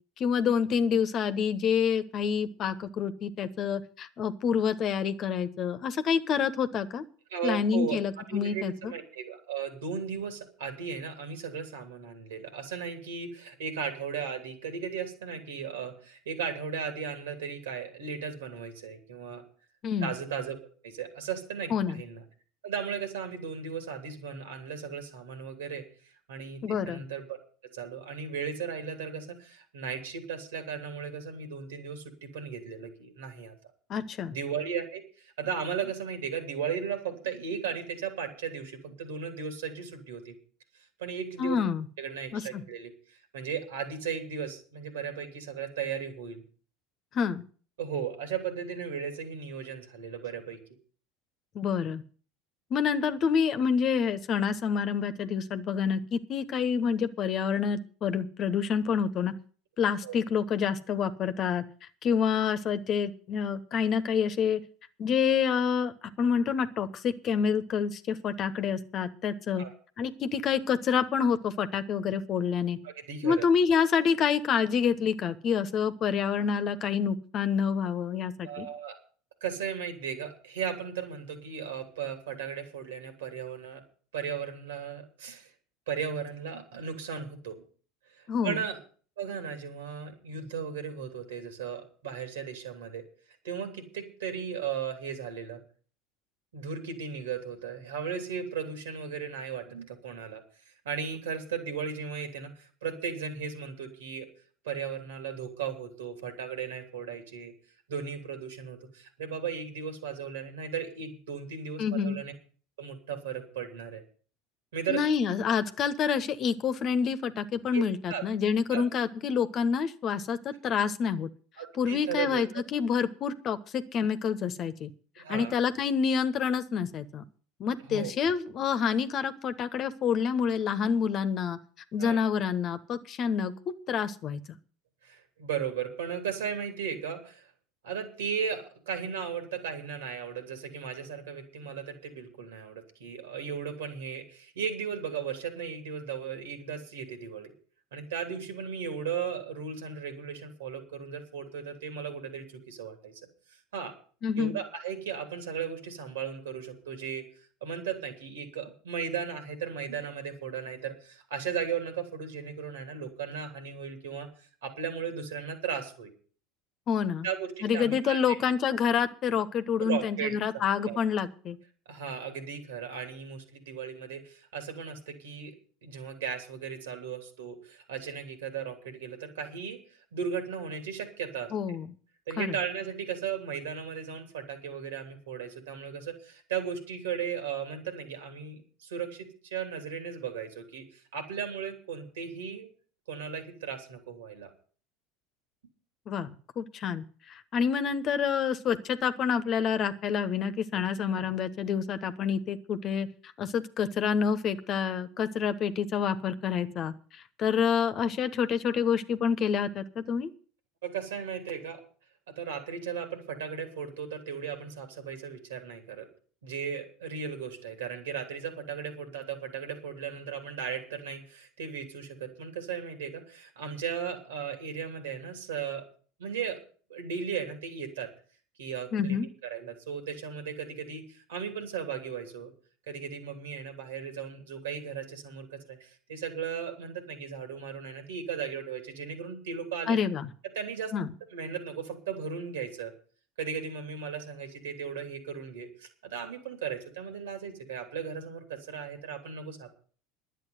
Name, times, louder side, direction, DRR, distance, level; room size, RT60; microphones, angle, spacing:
voice 1, 0.2-7.0 7.4-8.9 19.8-20.2 21.7-22.0 26.6-27.0 33.9-34.3 41.4-41.9 42.3-42.6 47.1-47.4 51.5-52.0 52.7-59.3 59.8-61.6 62.0-64.6 65.0-65.9 66.2-69.6 70.0-72.8 73.2-78.7 88.3-88.6 111.8-112.2 114.9-121.3 121.7-124.9 125.3-127.2 127.6-131.6 131.9-134.4 154.2-154.6 166.9-167.3 167.6-171.6 181.5-181.9 182.4-182.5 196.1-196.3 196.6-203.1 203.4-210.3 228.9-229.3 239.9-240.3 240.9-241.1, left 7 dB, 45° left, 12 dB, 1.2 m, -28 dB
voice 2, 7.3-8.0 8.3-19.4 20.0-20.6 20.8-22.2 22.6-25.9 26.3-27.4 27.7-33.5 34.3-40.3 41.0-41.6 42.0-46.4 47.8-50.6 60.0-60.2 69.6-69.7 72.8-73.4 78.4-79.0 79.4-83.8 84.1-85.5 85.9-87.6 88.2-88.8 89.2-93.0 93.4-95.6 96.5-100.4 100.8-104.3 104.6-107.5 107.9-112.3 112.8-114.0 114.7-115.0 117.7-117.8 118.1-118.2 118.7-118.8 121.6-122.6 125.2-125.5 127.9-128.1 132.0-132.2 135.0-137.5 137.8-147.5 147.9-153.2 153.7-153.9 154.3-157.3 157.6-166.1 167.2-168.4 169.8-170.3 170.9-171.0 171.9-175.5 175.8-179.8 180.1-181.5 182.3-192.7 193.1-194.5 210.8-211.8 212.3-216.1 216.4-225.8 226.2-226.6 226.9-228.1 228.6-229.2 229.4-232.5 232.9-240.0 240.5-240.9 241.3-242.9 243.4-249.7, right 7 dB, 80° right, 7 dB, 3.1 m, -36 dB
11.0 x 8.5 x 9.5 m, 0.43 s
hypercardioid pair, 75°, 0 cm